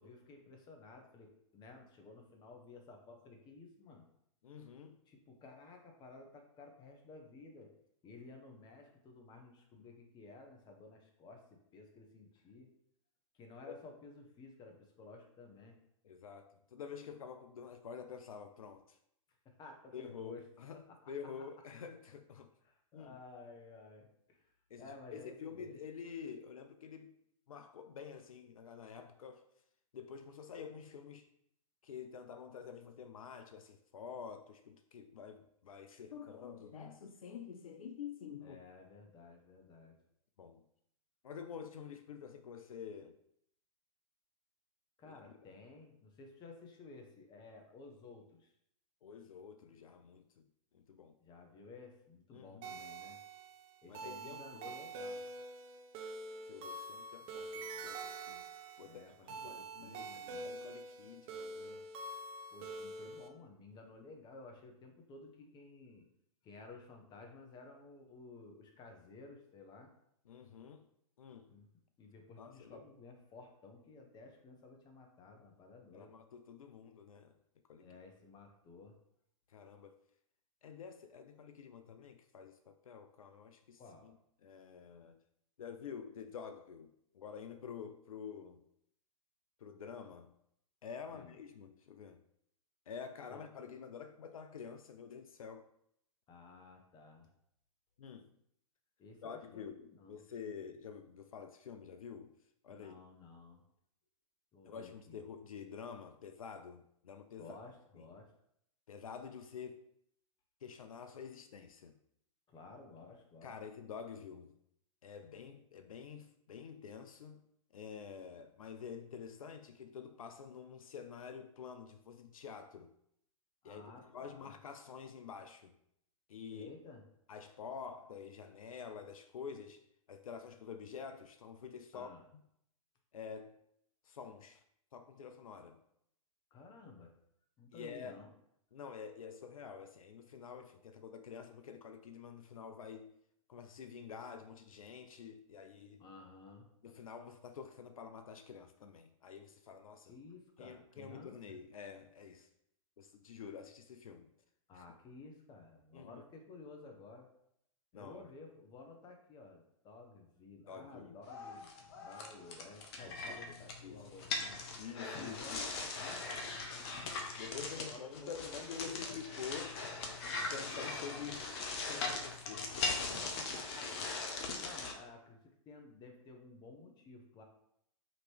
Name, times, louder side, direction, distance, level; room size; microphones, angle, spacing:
voice 1, 0.0-4.1 5.1-7.7 8.0-12.7 13.3-15.8 19.3-20.4 20.7-21.1 22.6-24.5 24.8-25.8 38.4-40.0 45.0-48.5 51.2-53.2 53.8-55.2 58.8-60.4 62.5-66.0 66.4-69.9 71.5-71.7 72.0-76.1 77.8-79.0 83.8-84.1 91.1-91.4 93.3-93.4 96.3-97.3 99.0-100.2 102.7-103.6 104.5-105.2 107.4-108.3 112.5-113.5 123.6-124.5 126.5-127.0 131.9-132.2 136.5-137.1 137.6-138.3 146.0-146.7 150.1-151.4 154.7-157.3 157.9-164.6 165.2-167.1 167.8-169.2 173.2-174.1 174.6-177.4, left 3 dB, 25° left, 0.9 m, -54 dB
voice 2, 4.4-5.0 13.6-13.7 16.0-19.0 19.9-22.5 22.9-23.2 24.7-27.1 27.5-29.4 29.9-31.3 31.8-38.6 40.4-40.6 41.2-43.2 45.0-45.4 49.0-50.5 50.7-51.2 52.3-52.7 53.9-54.7 56.5-58.5 58.8-61.9 70.3-70.9 71.2-71.6 72.4-72.8 75.9-77.4 77.7-77.9 79.5-80.0 80.6-85.2 85.6-88.6 89.6-90.3 90.8-92.2 92.9-95.7 98.0-98.3 99.2-102.3 102.6-103.1 104.6-107.5 108.0-108.1 108.9-109.9 110.6-112.0 113.4-114.6 115.0-117.4 117.7-122.9 123.6-125.7 126.3-126.7 127.3-132.4 133.1-133.6 134.0-134.6 134.9-135.8 137.7-138.2 138.7-143.1 143.5-146.0 146.8-150.1 150.6-152.5 153.0-154.3 154.7-154.8 155.9-156.2 157.9-158.3 160.7-161.1 163.0-164.1 164.8-165.6 167.4-169.8 170.5-173.4, left 7 dB, 75° left, 0.4 m, -48 dB
sound 1, 52.6-63.3, right 2 dB, 30° right, 0.6 m, -46 dB
sound 2, 161.3-174.9, left 3 dB, 50° left, 0.9 m, -40 dB
5.0 x 3.0 x 3.3 m
figure-of-eight pair, 110°, 18 cm